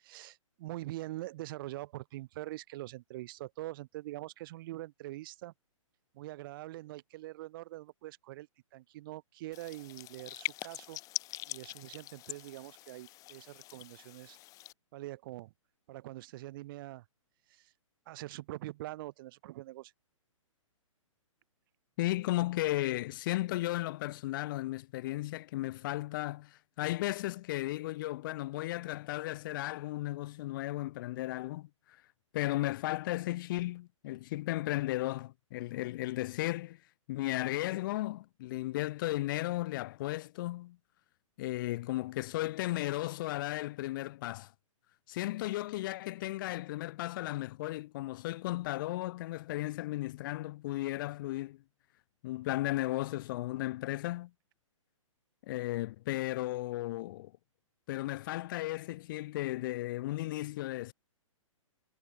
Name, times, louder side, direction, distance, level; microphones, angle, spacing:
voice 1, 0.0-5.5 6.1-11.0 11.5-14.4 14.9-15.5 15.9-17.1 17.5-17.7 18.1-19.9, right 17 dB, 40° right, 3.7 m, -44 dB
sound 1, 9.5-14.7, left 18 dB, 20° left, 0.6 m, -43 dB
voice 2, 22.0-32.0 32.3-36.8 37.1-40.8 41.4-44.5 45.1-51.6 52.2-54.3 55.5-57.3 57.9-60.9, left 17 dB, 40° left, 1.2 m, -35 dB
figure-of-eight pair, 125°, 17 cm